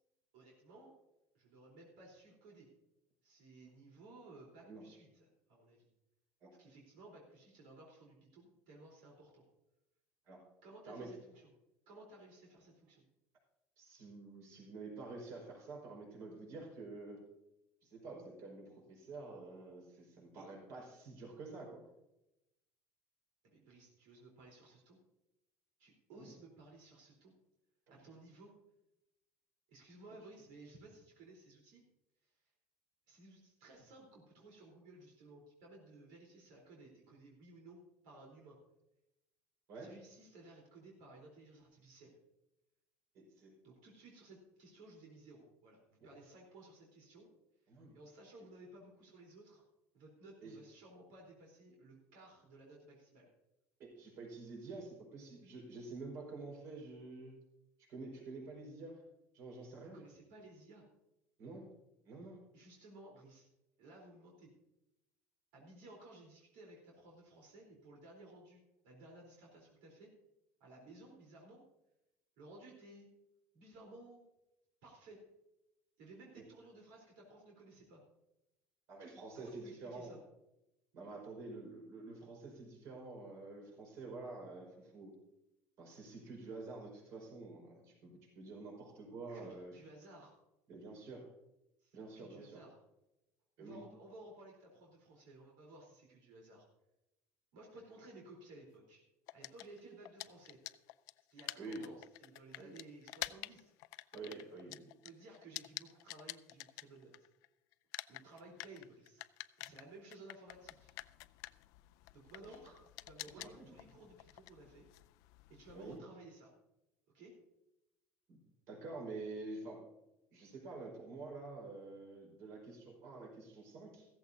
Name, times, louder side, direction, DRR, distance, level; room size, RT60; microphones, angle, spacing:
voice 1, 0.3-0.9 1.3-2.7 3.2-5.9 6.6-9.4 10.6-11.5 11.9-13.0 20.3-20.5 23.5-25.0 25.8-27.3 27.9-28.5 29.7-31.8 32.2-32.3 33.1-38.6 39.7-42.2 43.6-47.3 47.9-49.6 49.9-53.3 59.8-60.9 62.5-63.5 63.8-64.5 65.5-70.1 70.6-71.7 72.4-73.1 73.5-74.2 74.8-75.3 76.0-78.0 79.3-80.2 89.3-90.3 91.8-92.8 93.6-96.7 97.5-99.0 99.3-100.6 101.3-103.7 105.0-107.1 108.1-109.2 109.6-110.9 112.1-112.7 113.0-114.9 115.5-116.5 117.1-117.4, right 2 dB, 80° right, -1 dB, 4.0 m, -57 dB
voice 2, 13.8-17.2 17.8-21.8 26.1-26.3 27.9-28.0 39.7-39.9 43.1-43.5 47.7-48.0 50.4-50.6 53.8-57.3 57.8-59.0 59.3-60.0 61.4-61.7 62.0-62.4 76.4-76.5 78.9-80.2 80.9-85.1 85.8-89.8 90.7-91.3 91.9-92.6 93.6-93.8 101.6-101.8 102.6-102.8 104.1-104.9 112.4-112.7 113.3-113.7 115.7-116.0 118.3-118.4 118.7-119.9 120.3-124.1, right 3 dB, 55° right, 0 dB, 5.0 m, -48 dB
sound 1, 99.3-107.5 107.7-116.0, left 19 dB, 65° left, 0.4 m, -49 dB
15.0 x 14.5 x 2.8 m, 0.90 s
cardioid pair, 160°, 6 cm